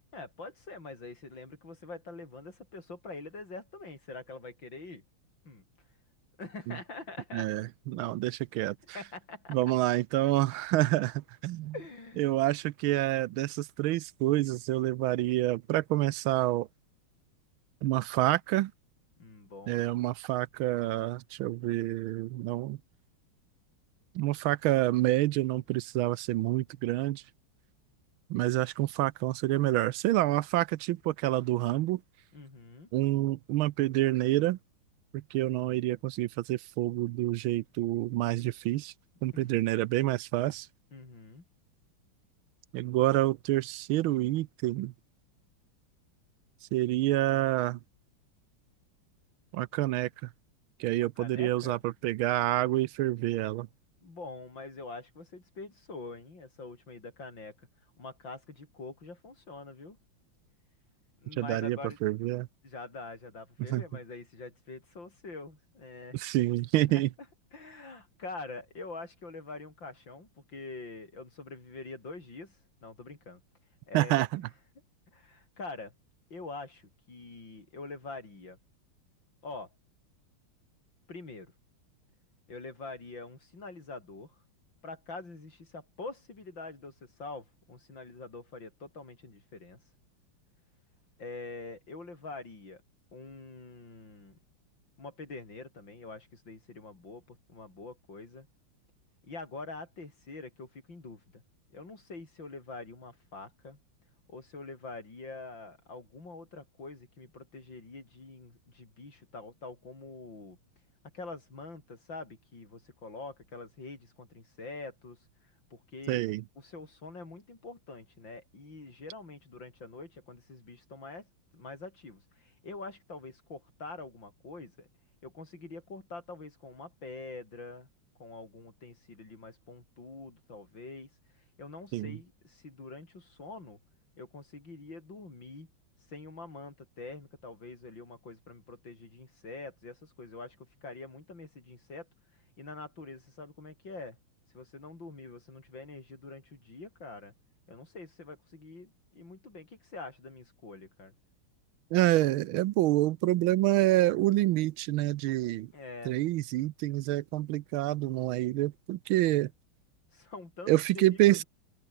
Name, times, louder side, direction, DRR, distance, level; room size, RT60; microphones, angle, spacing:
voice 1, 0.1-5.0 5.5-5.6 6.4-7.5 8.9-9.8 11.7-12.3 19.2-19.8 32.3-32.9 39.3-39.7 40.9-41.4 50.9-51.8 54.0-57.7 58.0-60.0 61.2-62.0 62.6-66.2 66.9-67.0 67.5-73.4 73.9-74.3 75.1-75.9 76.3-78.6 79.4-79.7 81.1-81.5 82.5-84.4 84.8-89.8 91.2-92.8 93.1-94.4 95.0-98.5 99.2-101.4 101.7-103.8 104.3-110.6 111.1-115.2 115.7-116.2 116.6-121.3 121.5-124.9 125.2-127.9 128.2-131.1 131.6-133.8 134.2-135.7 136.1-140.6 140.8-142.1 142.6-144.2 144.5-147.3 147.7-151.1 155.7-156.1 160.1-161.5, left 3 dB, 60° left, 6.0 m, -45 dB
voice 2, 7.3-9.0 9.5-11.7 12.2-16.7 17.8-18.7 19.7-22.8 24.1-27.2 28.3-32.0 32.9-34.6 35.1-38.9 39.2-40.7 42.7-44.9 46.7-47.8 49.5-50.1 50.8-53.7 61.4-62.5 63.7-63.8 66.1-67.1 73.9-74.4 116.1-116.4 131.9-132.2 151.9-155.7 156.0-159.5 160.7-161.4, right 16 dB, 85° right, 1.4 m, -28 dB
open air
omnidirectional pair, 2.3 m